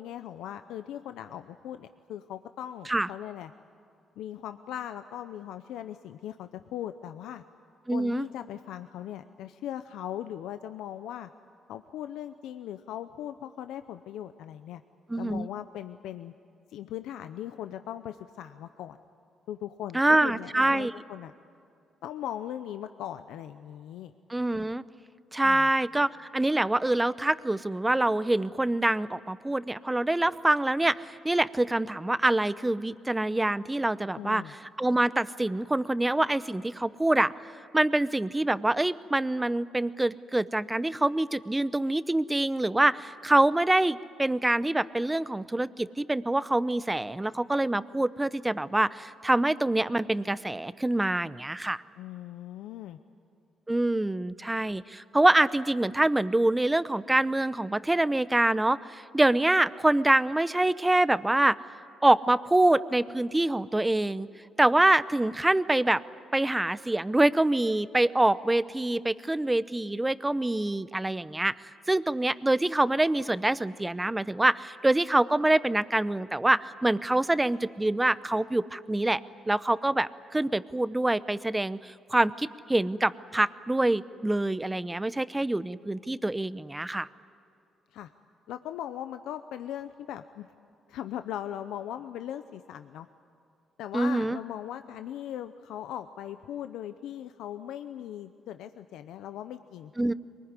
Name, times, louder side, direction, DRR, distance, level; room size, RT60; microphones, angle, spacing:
voice 1, 0.0-3.5 4.2-7.4 7.9-11.3 11.7-14.8 15.2-16.3 16.7-19.0 19.5-21.3 22.0-24.1 25.4-25.7 34.1-34.5 52.0-53.0 87.9-88.1 88.5-90.5 90.9-93.1 93.8-99.9, left 11 dB, 85° left, 10 dB, 0.7 m, -39 dB
voice 2, 7.9-8.3 15.1-15.5 19.9-20.9 24.3-24.8 25.3-34.4 34.8-37.3 37.7-51.8 53.7-61.6 62.0-64.3 64.6-66.0 66.3-71.5 71.9-87.1 93.9-94.4 100.0-100.1, right 1 dB, 10° right, 16 dB, 0.7 m, -25 dB
23.0 x 20.5 x 9.8 m, 2.4 s
cardioid pair, 90°, 0 cm